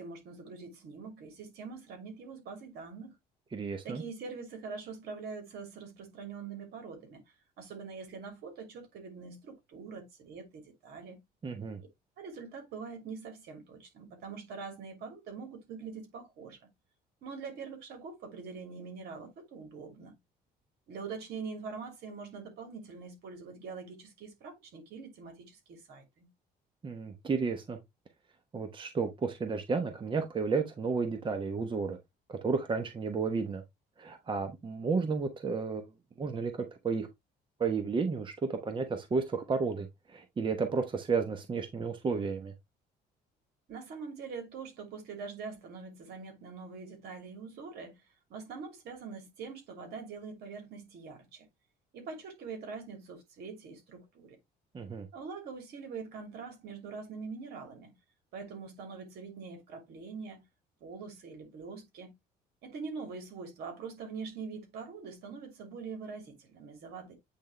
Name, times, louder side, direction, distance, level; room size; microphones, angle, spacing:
voice 1, 0.0-3.2 3.8-7.2 7.6-11.2 12.2-16.7 17.2-20.1 20.9-26.3 43.7-47.9 48.3-51.5 51.9-54.4 55.1-57.9 58.3-60.4 60.8-62.1 62.6-67.2, right 5 dB, 70° right, 2.9 m, -44 dB
voice 2, 3.5-4.0 11.4-11.8 26.8-27.8 28.5-32.0 32.3-33.6 34.0-35.8 36.2-37.1 37.6-42.5 54.7-55.1, right 4 dB, 30° right, 1.1 m, -32 dB
8.4 x 3.6 x 3.1 m
cardioid pair, 110°, 17 cm